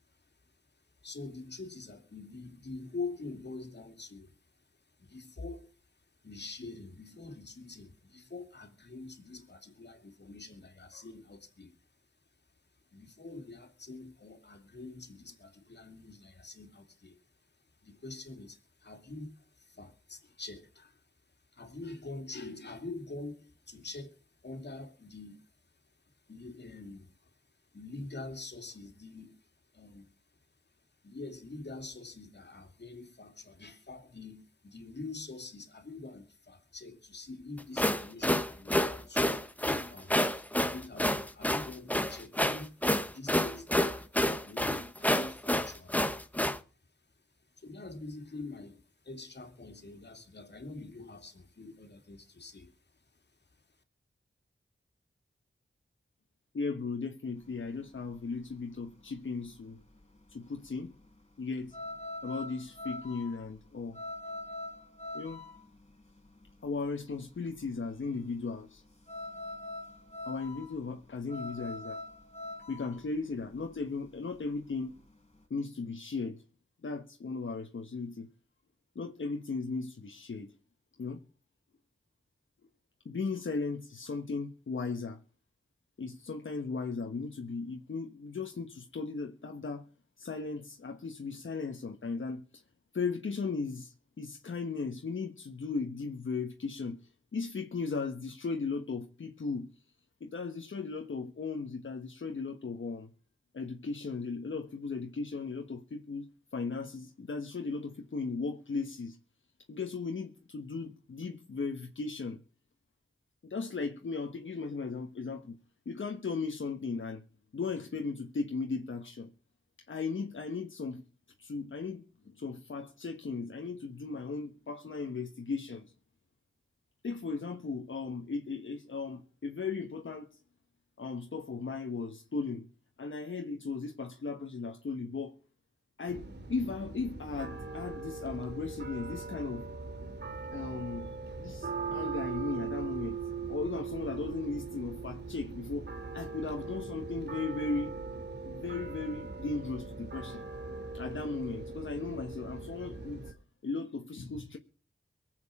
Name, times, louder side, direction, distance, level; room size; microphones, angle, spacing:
voice 1, 0.1-0.4 1.0-4.4 4.9-5.8 6.2-11.8 12.9-17.2 17.8-21.0 21.5-25.5 26.3-27.4 27.7-30.1 31.0-39.4 39.7-40.2 40.7-42.8 43.1-44.2 44.4-46.0 47.5-52.7 53.5-53.6, left 3 dB, 60° left, 2.6 m, -45 dB
sound 1, 37.6-46.6, left 1 dB, 10° left, 1.1 m, -29 dB
voice 2, 56.5-59.8 60.3-60.9 61.4-61.8 62.2-64.0 65.1-65.4 66.6-68.8 70.2-72.0 72.7-75.0 75.5-76.4 76.8-78.3 78.9-80.5 81.0-81.2 83.0-85.2 86.0-89.9 90.2-92.6 92.9-99.7 100.2-103.1 103.5-109.2 109.7-112.4 113.4-115.6 115.8-117.2 117.5-119.3 119.9-121.1 121.4-125.9 127.0-130.3 131.0-132.7 133.0-135.3 136.0-139.7 140.5-141.1 141.4-143.2 143.5-145.9 146.1-147.9 148.5-150.4 150.9-153.4 153.6-154.6, left 4 dB, 75° left, 1.3 m, -37 dB
sound 2, 57.4-75.4, left 1 dB, 35° left, 4.2 m, -44 dB
sound 3, 136.1-153.3, right 4 dB, 60° right, 2.4 m, -40 dB
23.5 x 8.1 x 4.9 m
wide cardioid pair, 65°, 20 cm